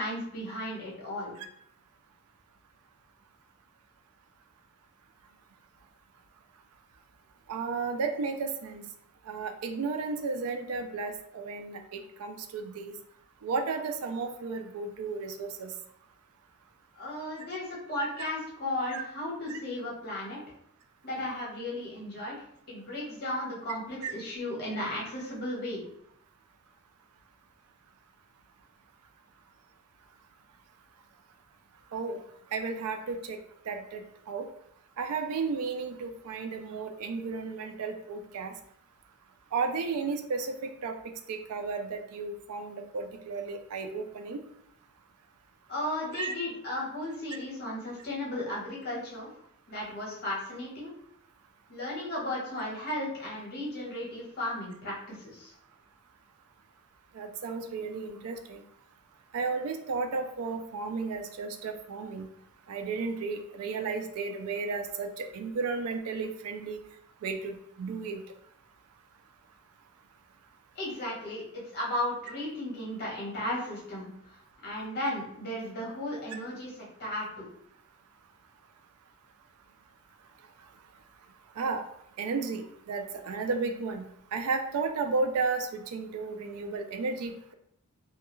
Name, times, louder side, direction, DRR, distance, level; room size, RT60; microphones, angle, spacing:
voice 1, 0.0-1.3 16.9-20.4 21.0-22.3 22.7-25.8 45.7-49.3 49.7-50.9 51.7-55.5 70.7-76.7 77.0-77.5, left 1 dB, 45° left, -5 dB, 0.9 m, -35 dB
voice 2, 7.5-8.8 9.3-12.9 13.4-15.7 18.9-19.0 19.5-19.6 24.0-24.1 31.9-32.2 32.5-33.4 33.7-34.5 35.0-38.5 39.5-41.0 41.3-44.4 46.1-46.3 57.1-58.6 59.3-62.3 62.7-66.8 67.2-68.2 81.6-81.8 82.2-84.0 84.3-87.5, right 4 dB, 75° right, 6 dB, 0.3 m, -33 dB
2.3 x 2.2 x 3.0 m, 0.73 s
head